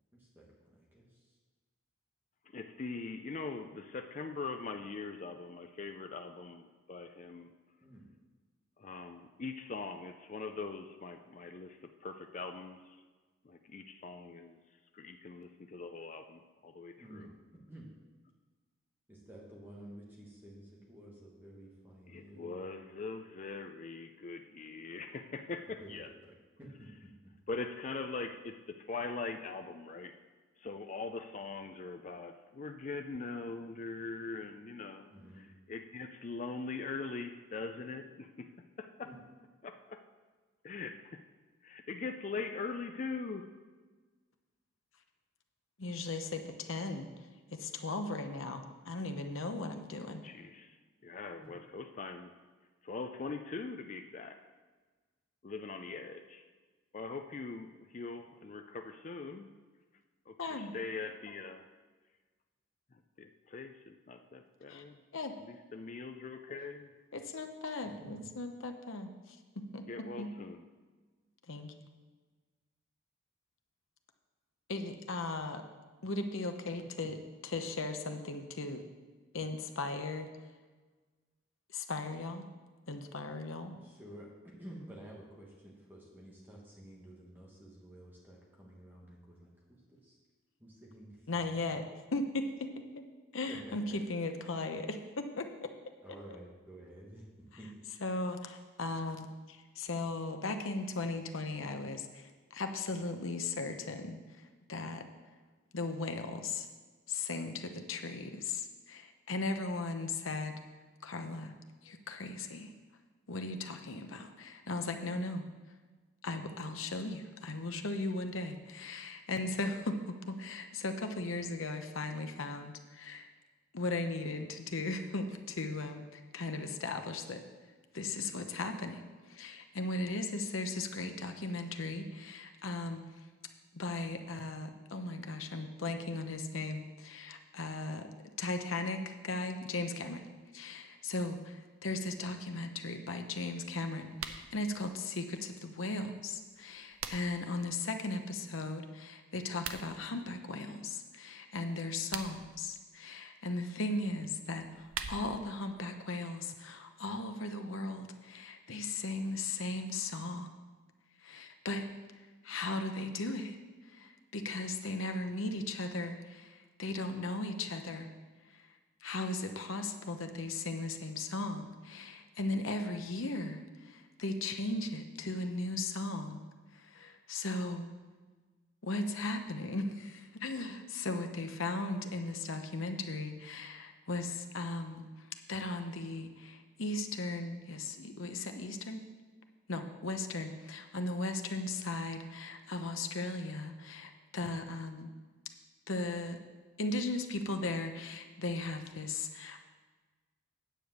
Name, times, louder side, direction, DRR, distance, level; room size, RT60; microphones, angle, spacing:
voice 1, 0.1-1.4 7.8-8.1 17.0-17.3 17.7-17.9 19.1-22.6 25.8-27.3 35.1-35.5 39.0-39.2 51.4-51.6 67.8-68.3 77.0-77.1 83.8-90.2 90.6-91.3 93.5-93.8 96.0-97.7, right 1 dB, 10° right, -3 dB, 1.7 m, -52 dB
voice 2, 2.5-7.5 8.8-12.8 13.4-14.6 14.9-17.3 22.1-26.1 27.5-30.1 30.6-35.1 35.7-38.5 38.8-39.1 39.6-40.0 40.6-41.2 41.6-43.5 50.2-50.7 51.0-52.3 52.8-54.4 55.4-56.4 56.9-59.5 60.3-61.6 63.2-65.0 65.4-66.9 69.9-70.6, left 4 dB, 35° left, 7 dB, 0.4 m, -42 dB
voice 3, 45.8-47.1 47.5-50.2 60.4-60.7 64.7-64.8 65.1-65.3 67.1-70.3 71.5-71.7 74.7-75.6 76.0-77.2 77.4-78.8 79.3-80.3 81.7-82.5 82.9-83.8 91.3-91.8 92.1-93.0 93.3-95.7 98.0-105.0 105.7-106.7 107.1-110.5 111.0-111.5 111.8-112.7 113.3-115.4 116.2-123.3 123.7-127.4 127.9-133.0 133.7-138.1 138.4-140.2 140.5-160.5 161.2-161.9 162.4-163.6 163.9-168.1 168.5-168.6 169.0-176.4 176.7-177.9 178.8-189.0 189.7-195.1 195.9-196.4 196.8-199.6, left 2 dB, 75° left, 6 dB, 0.8 m, -37 dB
sound 1, 144.1-144.5 146.5-147.5 149.5-149.8 151.9-152.5 154.5-155.5, right 7 dB, 85° right, 0.7 m, -42 dB
9.4 x 5.1 x 7.9 m, 1.3 s
head